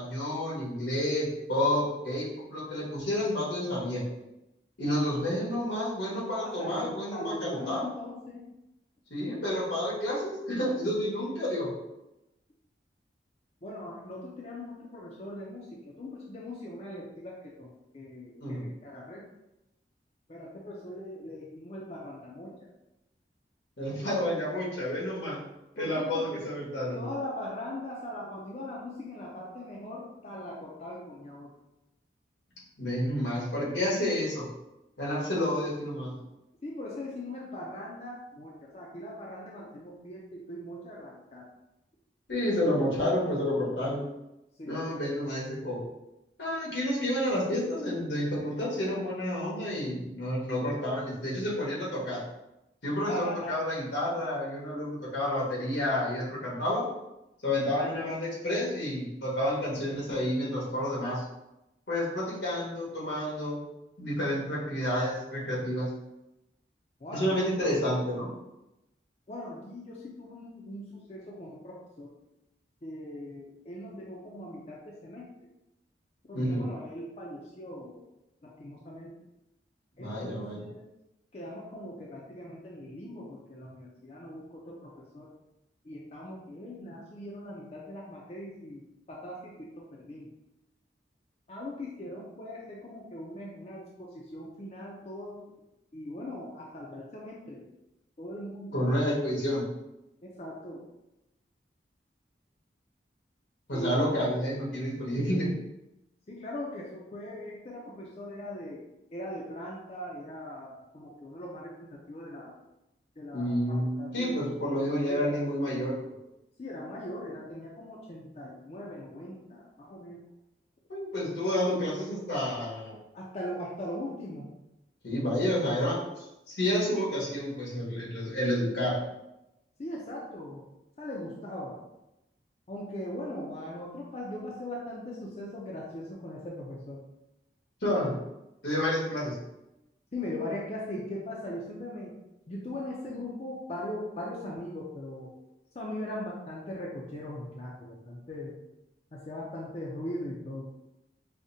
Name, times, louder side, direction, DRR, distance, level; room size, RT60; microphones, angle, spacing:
voice 1, 0.0-4.0 4.8-7.8 9.1-11.7 18.4-18.7 23.8-25.4 25.8-27.0 32.8-34.4 35.0-36.1 42.3-44.0 44.6-45.8 46.4-52.2 52.8-56.8 57.4-61.2 61.9-63.6 64.0-65.9 67.1-68.3 76.3-76.7 80.0-80.6 98.7-99.6 103.7-105.5 113.3-116.0 120.9-122.9 125.0-129.0 133.3-133.4 137.8-138.1 138.6-139.4, left 1 dB, 85° left, -5 dB, 1.3 m, -30 dB
voice 2, 6.4-8.5 13.6-19.2 20.3-22.5 25.8-26.4 26.9-31.5 36.6-41.5 44.6-44.9 53.1-53.6 67.0-67.5 69.3-72.1 72.8-75.3 76.3-78.0 78.4-79.1 80.0-80.8 81.3-85.3 85.8-90.3 91.5-95.4 95.9-97.6 98.2-98.8 100.2-100.8 103.7-103.9 106.3-108.8 109.1-112.6 113.2-115.3 116.6-120.2 123.1-124.5 129.8-130.7 131.0-131.8 132.7-137.0 140.1-142.2 142.5-145.3 145.7-148.6 149.1-150.6, left 1 dB, 35° left, -3 dB, 0.4 m, -40 dB
4.9 x 2.1 x 2.7 m, 0.92 s
head